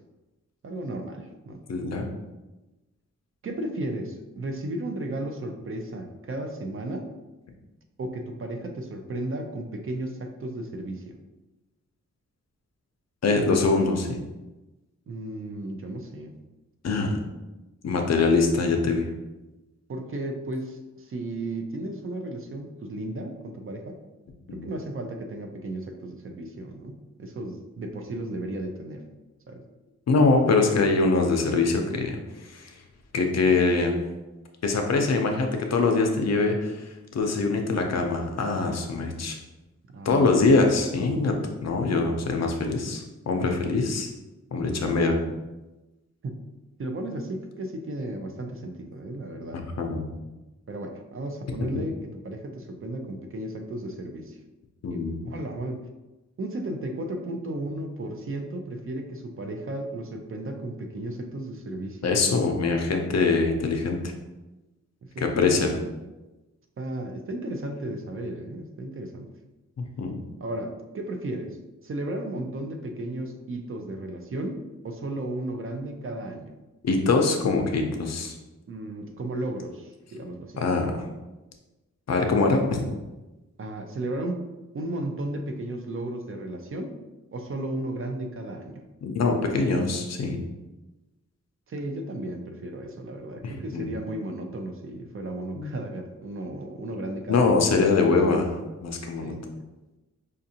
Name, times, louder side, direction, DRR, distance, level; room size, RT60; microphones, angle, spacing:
voice 1, 0.6-1.6 3.4-7.1 8.0-11.2 15.1-16.3 19.9-24.0 24.5-29.0 29.5-29.6 39.9-40.3 44.6-45.4 46.2-46.5 46.8-49.6 50.7-54.4 54.9-55.8 56.4-62.1 65.1-65.8 66.8-69.3 70.4-71.6 71.8-76.5 78.7-80.6 83.6-84.4 84.7-87.0 87.3-88.8 91.7-97.7 99.2-99.6, right 1 dB, 45° right, 4 dB, 0.4 m, -34 dB
voice 2, 1.7-2.0 13.2-14.2 16.8-17.1 17.8-19.0 24.5-24.7 30.1-32.2 32.5-32.7 33.1-33.9 34.6-36.7 37.1-39.4 40.0-41.3 41.6-44.1 44.5-45.1 49.5-50.1 54.8-55.3 62.0-64.0 65.2-65.7 69.8-70.1 76.8-78.3 80.6-81.0 82.1-82.9 89.0-90.4 93.4-93.9 95.6-95.7 97.3-99.3, left 3 dB, 60° left, 3 dB, 0.5 m, -23 dB
5.1 x 2.5 x 2.7 m, 1.1 s
wide cardioid pair, 160°, 30 cm